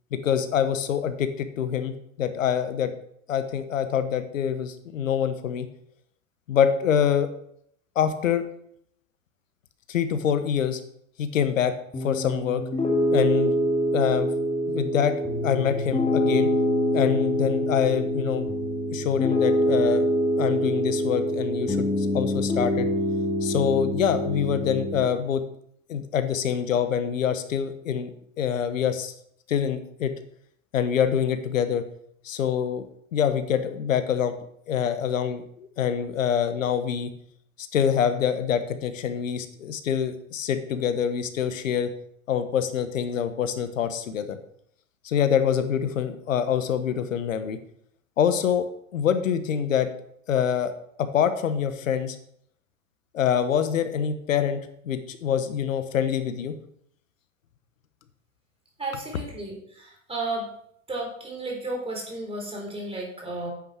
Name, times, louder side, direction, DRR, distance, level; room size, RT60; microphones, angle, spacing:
voice 1, 0.1-2.9 3.3-5.7 6.5-7.3 7.9-8.4 9.9-10.8 11.2-11.7 12.0-12.6 13.1-13.6 13.9-14.3 14.7-15.1 15.4-16.5 16.9-18.5 18.9-20.0 20.4-22.9 23.4-25.4 25.9-28.1 28.4-29.1 29.5-30.1 30.7-31.8 32.2-32.8 33.1-34.4 34.7-37.1 37.7-41.9 42.3-44.4 45.0-47.6 48.2-49.9 50.3-50.7 51.1-52.2 53.1-54.6 54.8-56.6, left 8 dB, 70° left, 10 dB, 1.4 m, -25 dB
Piano, 11.9-25.0, equal, 15° left, 2.3 m, -25 dB
voice 2, 58.8-60.5 60.9-63.5, right 2 dB, 15° right, 0 dB, 3.7 m, -33 dB
9.3 x 8.7 x 4.6 m, 0.68 s
hypercardioid pair, 100°, 40 cm